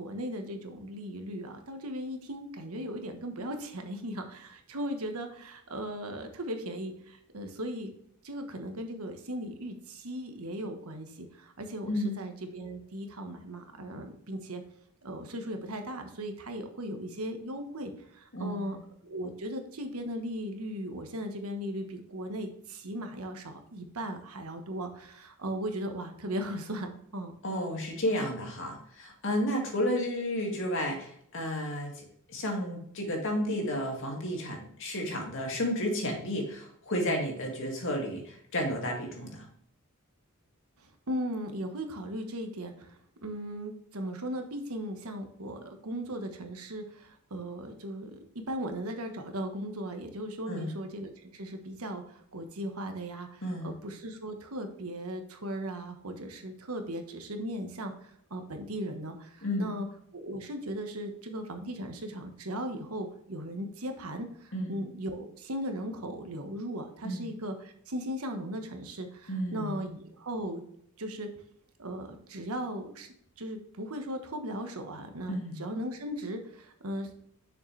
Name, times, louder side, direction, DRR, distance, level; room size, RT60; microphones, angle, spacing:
voice 1, 0.0-7.9 8.2-14.6 15.0-18.8 19.0-27.3 40.8-59.9 60.1-70.6 71.0-71.3 71.8-77.1, equal, 70° right, 5 dB, 1.2 m, -37 dB
voice 2, 11.9-12.2 18.3-18.7 27.4-39.5 50.5-50.7 53.4-53.7 59.4-59.8 64.5-64.8 67.0-67.2 69.3-69.8 75.3-75.6, equal, 60° left, 1 dB, 2.2 m, -32 dB
6.8 x 6.7 x 3.3 m, 0.68 s
head